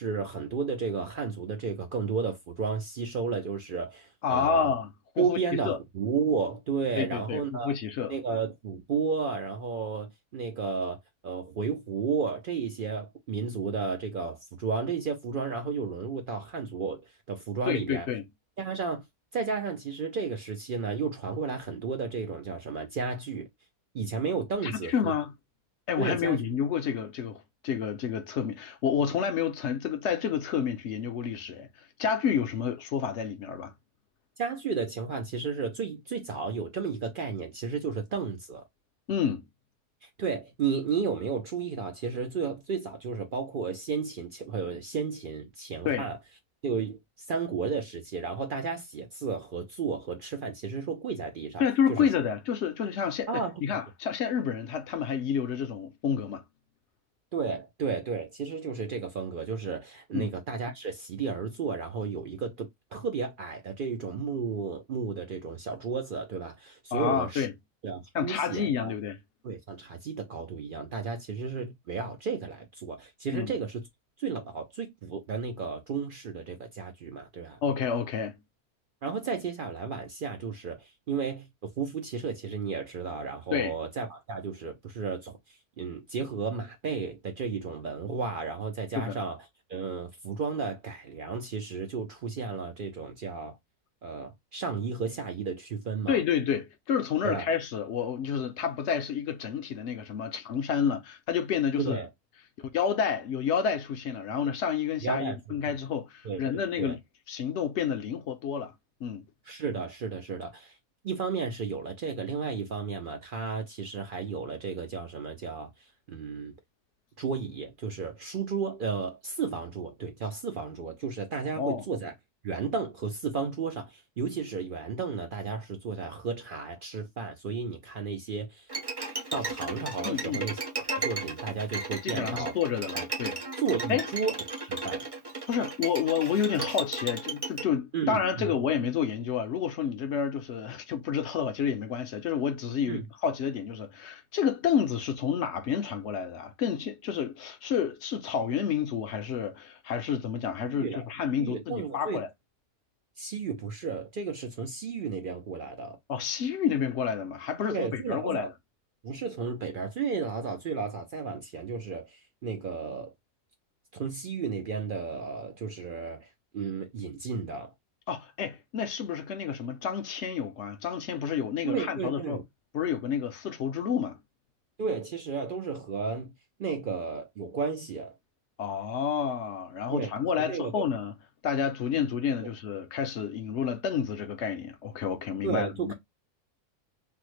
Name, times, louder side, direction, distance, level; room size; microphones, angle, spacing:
voice 1, 0.0-4.7 5.2-7.7 8.1-11.0 11.2-18.1 18.6-19.0 19.3-23.5 23.9-25.1 26.0-26.4 34.4-38.6 40.0-46.2 46.6-51.6 51.9-52.1 53.3-53.6 57.3-67.5 67.8-68.9 69.4-73.9 74.2-77.6 79.0-93.6 94.0-96.2 97.2-97.5 101.8-102.1 105.0-105.4 106.2-106.4 106.8-107.0 109.4-110.8 111.0-116.5 117.2-122.1 122.4-128.7 129.3-132.5 132.9-133.0 133.6-135.0 137.9-138.5 142.9-143.0 150.6-151.1 151.4-152.2 153.2-156.0 157.7-158.5 159.0-163.1 163.9-167.7 171.6-172.4 174.8-176.3 176.6-178.1 179.9-180.1 180.5-180.7 185.4-185.9, right 5 dB, 75° right, 0.4 m, -33 dB
voice 2, 4.2-4.9 5.2-5.8 7.0-8.2 17.7-18.2 24.6-25.3 25.9-31.7 32.0-33.7 39.1-39.4 45.9-46.1 51.6-56.4 60.1-60.3 66.9-67.5 68.1-69.2 73.3-73.5 77.6-78.4 83.5-83.7 88.9-89.2 96.1-102.0 102.7-107.0 107.3-108.7 109.0-109.2 121.6-121.8 130.0-130.5 132.0-133.4 133.9-134.0 135.5-152.3 156.1-158.5 168.1-172.4 172.7-174.2 178.6-181.1 181.4-185.9, left 7 dB, 65° left, 0.7 m, -29 dB
Bowed string instrument, 128.7-137.6, right 3 dB, 25° right, 0.6 m, -34 dB
3.5 x 2.0 x 3.0 m
omnidirectional pair, 1.5 m